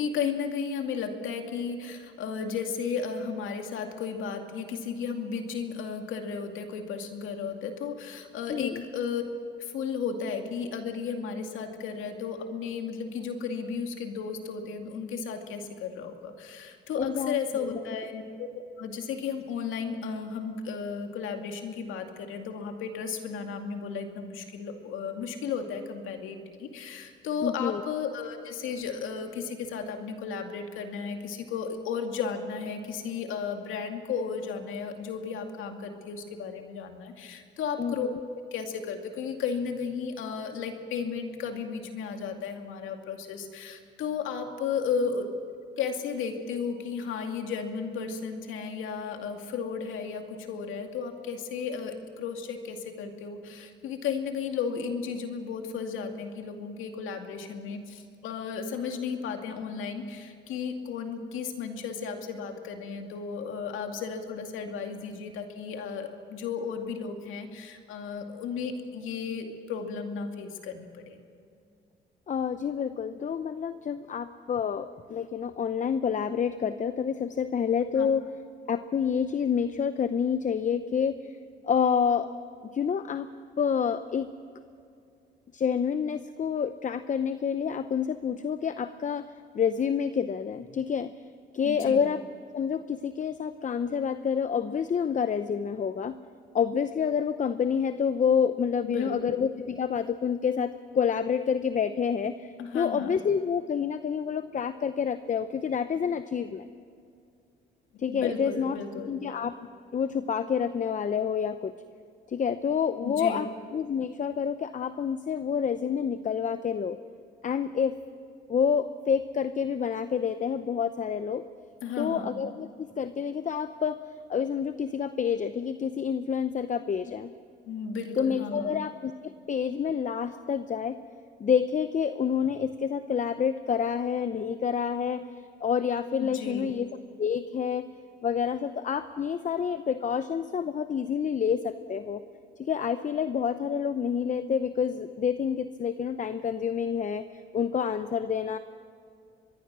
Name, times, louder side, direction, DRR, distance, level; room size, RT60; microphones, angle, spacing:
voice 1, 0.0-9.2 9.6-18.5 18.8-38.1 38.5-45.3 45.8-71.2 78.0-78.1 91.6-92.0 98.8-99.3 102.6-103.2 107.9-109.2 113.0-113.5 121.8-122.4 127.7-128.8 136.2-136.7, left 6 dB, 85° left, 5 dB, 2.3 m, -34 dB
voice 2, 8.5-8.8 17.0-17.8 27.4-27.8 37.8-38.2 72.3-78.2 78.7-81.1 81.6-82.3 82.7-84.3 85.5-89.3 89.5-91.1 91.5-92.2 92.5-96.2 96.5-106.7 108.0-108.8 109.1-109.5 109.9-111.7 112.3-117.0 117.4-118.0 118.5-121.4 122.0-124.0 124.3-127.3 128.2-131.0 131.4-135.3 135.6-136.9 137.2-137.9 138.2-142.2 142.6-147.2 147.5-148.6, left 7 dB, 40° left, 11 dB, 0.7 m, -28 dB
24.5 x 22.0 x 6.2 m, 2.4 s
cardioid pair, 90°, 20 cm